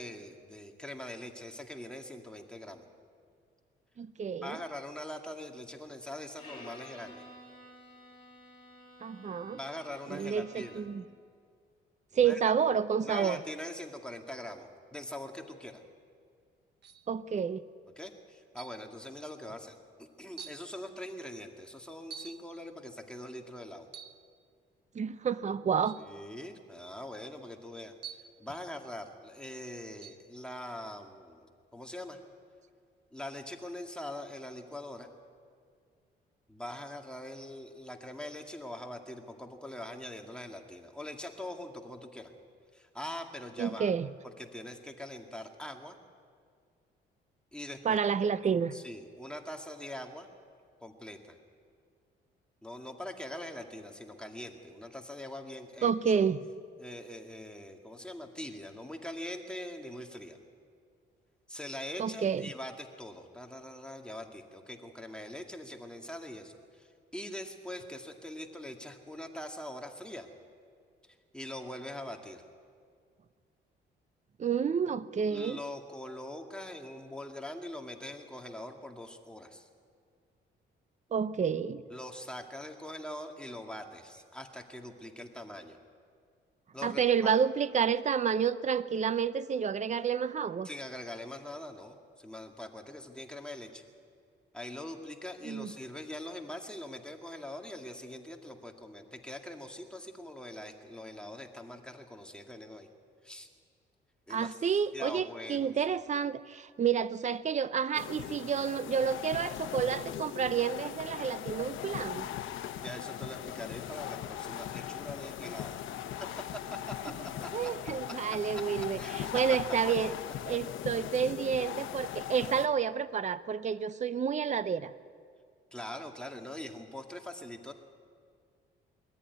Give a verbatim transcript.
de, de crema de leche, esa que viene de ciento veinte gramos. Ok. Vas a agarrar una lata de leche condensada de esas normales grandes. Ajá. Vas a agarrar una gelatina. ¿Sin una, sabor o con sabor? Una gelatina de ciento cuarenta gramos, del sabor que tú quieras. Ok. Ok. Ah, bueno, entonces mira lo que vas a hacer. Esos son los tres ingredientes. Esos son cinco dólares para que saques dos litros de helado. Wow. Sí. Ah, bueno, para que tú veas. Vas a agarrar eh, la, ¿cómo se llama? La leche condensada en la licuadora. Vas a agarrar el, la crema de leche y lo vas a batir. Poco a poco le vas añadiendo la gelatina. O le echas todo junto, como tú quieras. Ah, pero ya okay. va. Porque tienes que calentar agua. Y después, para la gelatina. Sí, una taza de agua completa. No, no para que haga la gelatina, sino caliente. Una taza de agua bien... Eh, ok. Eh, eh, eh, ¿Cómo se llama? Tibia. No muy caliente ni muy fría. Se la echas okay. y bates todo. Da, da, da, da, ya batiste. Ok, con crema de leche, leche condensada y eso. Y después que eso esté listo, le echas una taza ahora fría. Y lo vuelves a batir. Mm, ok. Lo colocas en un bol grande y lo metes en el congelador por dos horas. Ok. Lo sacas del congelador y lo bates hasta que duplique el tamaño. Lo ah, pero él va a duplicar el tamaño tranquilamente sin yo agregarle más agua. Sin agregarle más nada, no. Sin más, pues acuérdate que eso tiene crema de leche. Ahí lo duplica y mm. lo sirves ya en los envases y lo metes en el congelador y al día siguiente ya te lo puedes comer. Te queda cremosito así como los helados, los helados de estas marcas reconocidas que vienen ahí. Así, oye, bueno. Qué interesante. Mira, tú sabes que yo, ajá, y si yo, yo lo quiero de chocolate, compraría en vez de la gelatina un flan. Ya eso te lo explicaré para la próxima hechura de helado. Vale, Wilber. Bueno, está bien. Estoy pendiente porque esta lo voy a preparar porque yo soy muy heladera. Claro, claro, ¿no? Y es un postre facilito.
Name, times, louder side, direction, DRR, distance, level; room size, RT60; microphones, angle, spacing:
voice 1, 0.0-2.9 4.4-7.2 9.5-10.8 12.1-12.4 13.0-15.8 18.0-23.9 26.1-27.9 28.4-32.2 33.1-35.1 36.5-42.3 42.7-43.9 44.2-46.0 47.5-48.0 48.7-50.3 50.8-51.4 52.6-56.2 56.8-60.4 61.5-66.9 67.1-70.3 71.3-72.4 75.3-79.7 81.9-85.8 86.7-87.4 90.6-93.8 94.5-102.9 103.2-103.5 104.3-104.5 104.9-105.7 112.8-115.8 116.2-116.6 116.9-117.1 117.4-117.7 118.0-118.4 119.0-119.6 125.7-127.7, left 1 dB, 5° left, 3 dB, 2.1 m, -43 dB
voice 2, 4.0-4.6 9.0-9.6 10.1-11.0 12.1-13.4 17.1-17.7 24.9-26.0 43.6-44.1 47.8-48.8 55.8-56.4 62.0-62.5 74.4-75.6 81.1-81.8 86.8-90.7 95.4-95.7 104.3-112.3 117.5-120.1 120.5-124.9, right 7 dB, 35° right, 15 dB, 0.7 m, -30 dB
Bowed string instrument, 6.4-11.0, left 1 dB, 25° left, 7.7 m, -52 dB
sound 1, 16.8-17.1 18.6-18.9 19.7-19.8 20.4-20.7 22.1-22.5 23.9-24.3 25.9-26.1 28.0-28.4 30.0-30.3, right 8 dB, 60° right, 1.2 m, -47 dB
sound 2, 107.9-122.7, left 11 dB, 80° left, 1.0 m, -39 dB
22.5 x 14.0 x 9.7 m, 2.1 s
cardioid pair, 90°, 20 cm